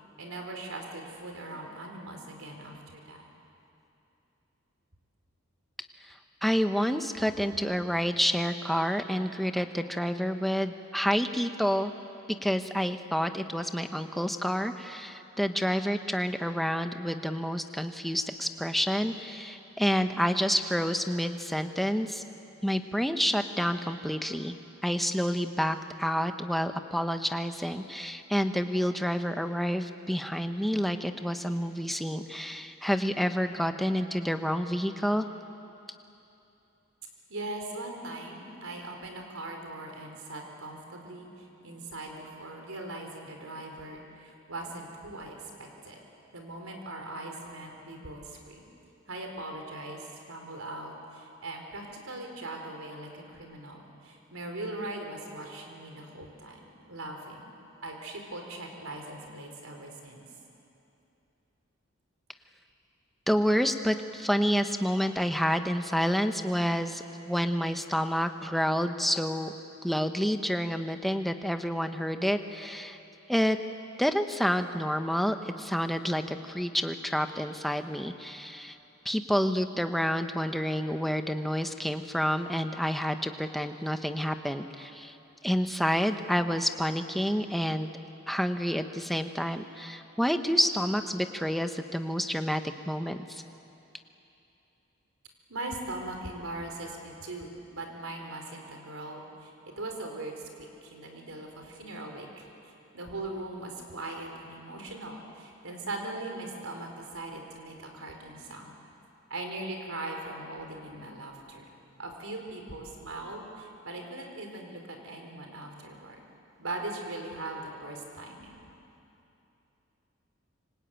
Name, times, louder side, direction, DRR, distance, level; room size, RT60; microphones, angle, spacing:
voice 1, 0.2-3.2 37.3-46.0 46.3-48.6 49.1-56.6 56.9-57.5 57.8-60.3 95.5-108.8 109.3-116.2 116.6-118.6, right 2 dB, 85° right, 3 dB, 4.4 m, -40 dB
voice 2, 6.0-11.9 12.4-22.2 22.6-24.5 24.8-35.2 63.3-69.5 69.8-73.0 73.3-73.6 74.0-78.8 79.0-85.2 85.4-87.9 88.3-92.6 92.9-93.4, equal, ahead, 6 dB, 0.9 m, -29 dB
26.5 x 24.5 x 9.0 m, 2.9 s
head